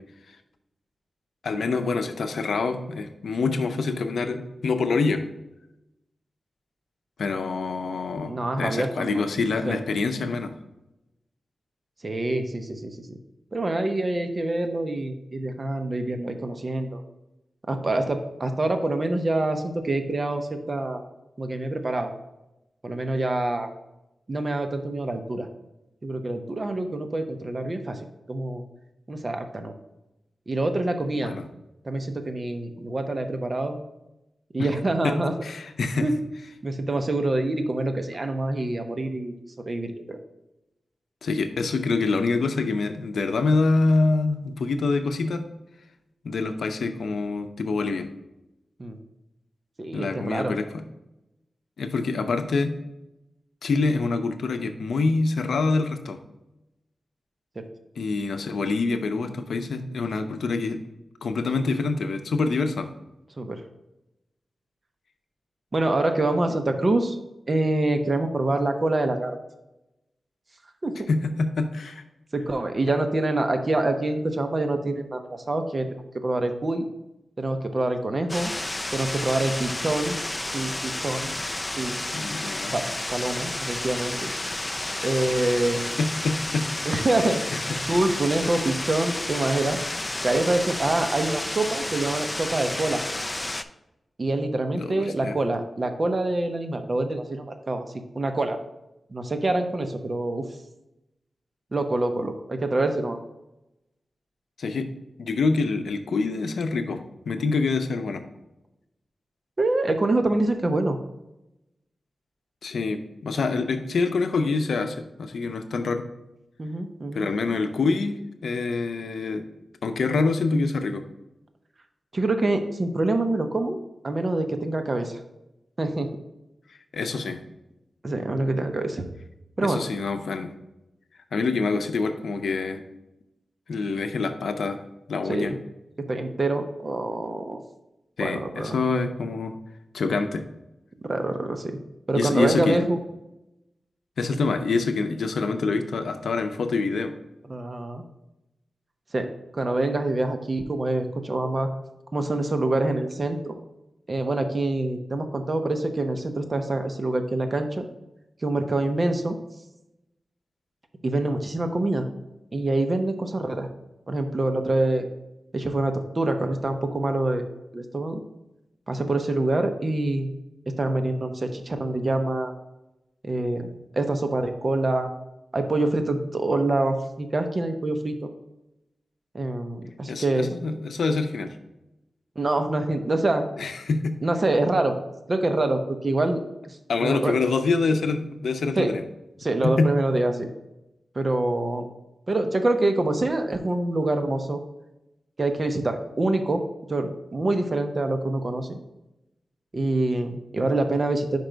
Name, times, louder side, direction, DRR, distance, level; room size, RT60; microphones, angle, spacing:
voice 1, 1.4-5.2 7.2-10.5 31.2-31.4 34.6-34.7 35.0-35.1 35.4-36.0 41.2-45.5 46.2-48.1 49.9-50.8 51.8-52.7 53.6-56.2 58.0-60.8 61.2-62.9 71.1-72.0 82.1-82.8 85.0-85.1 86.0-86.6 94.7-95.3 104.6-104.9 105.2-108.2 112.6-116.0 117.1-119.5 119.8-121.0 126.9-127.4 129.6-130.5 131.3-132.8 133.7-134.8 135.1-135.5 138.2-139.5 139.9-140.4 142.1-142.8 144.2-147.1 180.1-181.6 183.6-184.1 186.9-189.0 189.6-189.9, left 3 dB, 90° left, 7 dB, 0.6 m, -26 dB
voice 2, 8.2-9.2 9.7-9.8 12.0-13.2 13.5-17.0 17.7-21.0 21.4-22.1 22.8-23.7 24.3-25.5 26.0-28.6 29.1-29.7 30.5-31.3 31.8-33.8 34.5-35.3 36.0-36.1 36.6-39.4 39.7-40.2 48.8-49.0 49.8-50.5 57.6-57.7 63.4-63.6 65.7-67.2 67.5-69.4 70.8-71.1 72.3-76.9 77.4-78.5 78.9-80.2 80.5-81.3 81.8-82.0 82.7-84.3 85.0-85.9 86.9-87.4 87.9-89.8 90.2-93.1 94.2-98.6 99.1-100.5 101.7-103.2 109.6-111.0 116.6-117.3 122.1-123.8 124.0-125.2 125.8-126.1 128.0-129.1 129.6-129.8 135.3-135.6 136.1-137.6 138.2-138.7 141.1-141.8 142.1-143.0 147.5-148.0 149.1-149.3 149.5-151.7 152.1-153.6 154.1-157.9 158.4-159.4 161.0-162.1 162.5-163.7 164.1-165.1 165.5-167.5 167.7-168.2 168.9-170.3 170.8-172.5 173.2-175.1 175.5-178.3 179.3-180.5 182.4-183.4 184.2-185.0 185.3-187.3 188.8-188.9 189.4-190.5 191.1-191.9 192.3-194.6 195.4-196.6 196.9-198.8 199.7-201.4, right 2 dB, 35° right, 6 dB, 0.7 m, -26 dB
sound 1, 78.3-93.6, left 1 dB, 20° left, 0.3 m, -31 dB
5.2 x 4.5 x 5.1 m, 0.92 s
wide cardioid pair, 110°, 0 cm